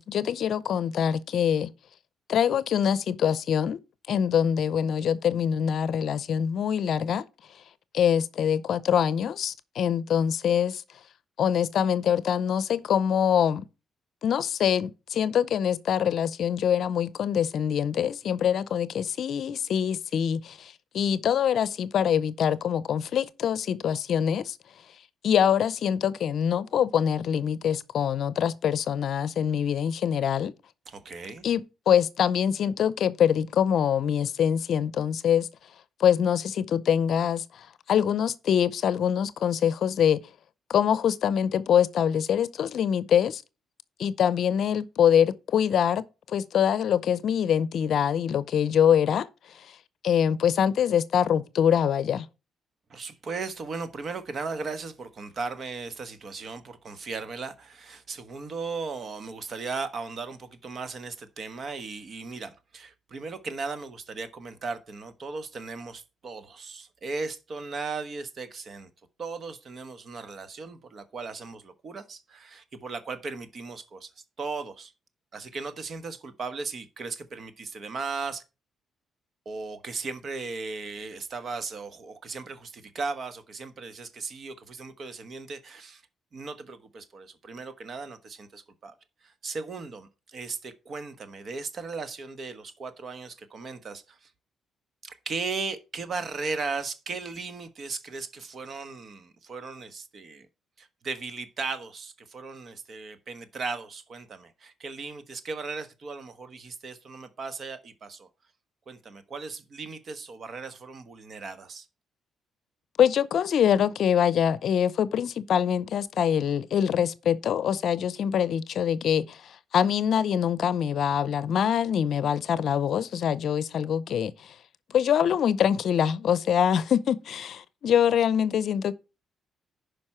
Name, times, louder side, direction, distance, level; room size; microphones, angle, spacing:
voice 1, 0.0-1.7 2.3-3.8 4.1-7.2 7.9-10.8 11.4-13.6 14.2-24.6 25.2-30.5 31.4-35.5 36.0-40.2 40.7-43.4 44.0-46.0 46.3-49.3 50.0-52.3 113.0-124.5 124.9-128.9, left 9 dB, 65° left, 0.6 m, -24 dB
voice 2, 30.9-31.5 52.9-68.9 69.2-74.1 74.4-74.9 75.3-78.4 79.4-86.0 86.3-89.0 89.2-94.3 95.0-100.5 100.8-108.3 108.9-111.9, right 4 dB, 50° right, 1.2 m, -37 dB
10.5 x 5.2 x 4.4 m
cardioid pair, 90°, 0 cm